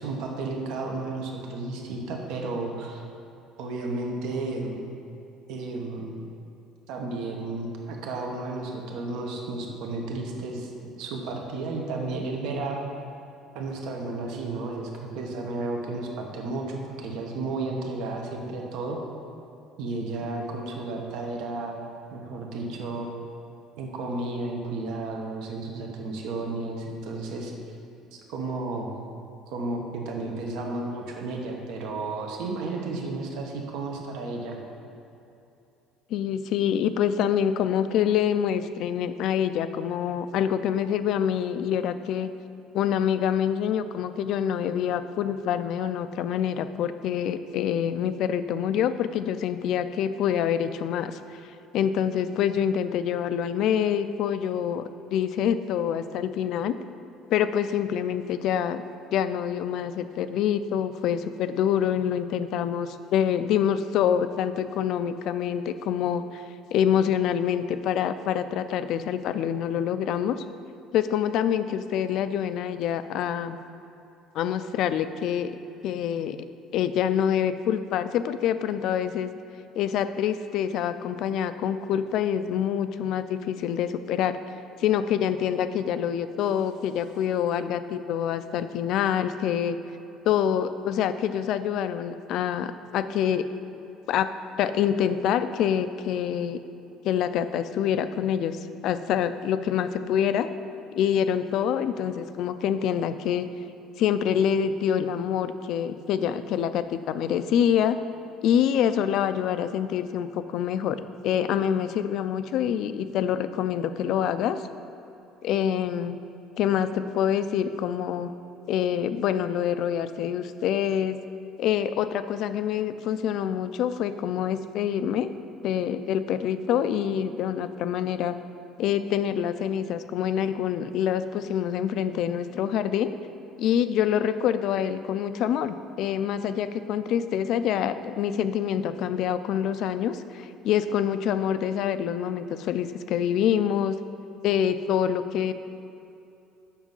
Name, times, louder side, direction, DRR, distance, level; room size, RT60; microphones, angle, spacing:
voice 1, 0.0-3.0 3.6-4.8 5.5-6.1 6.9-12.8 13.5-19.0 19.8-21.8 22.1-23.1 23.8-27.5 28.1-28.9 29.5-34.6, right 3 dB, 70° right, 1 dB, 1.1 m, -33 dB
voice 2, 36.1-42.3 42.7-51.2 51.7-56.8 57.3-58.8 59.1-66.4 66.7-70.4 70.9-73.6 74.3-75.6 75.8-76.4 76.7-79.3 79.8-84.4 84.8-89.8 90.2-93.4 94.1-94.3 94.6-96.6 97.0-98.6 98.8-100.5 100.9-103.5 104.0-108.0 108.4-114.6 115.4-116.2 116.6-118.3 118.7-121.2 121.6-125.3 125.6-128.4 128.8-133.1 133.6-144.0 144.4-145.5, left 9 dB, 55° left, 11 dB, 0.4 m, -26 dB
7.2 x 6.1 x 5.5 m, 2.8 s
cardioid pair, 155°, 0 cm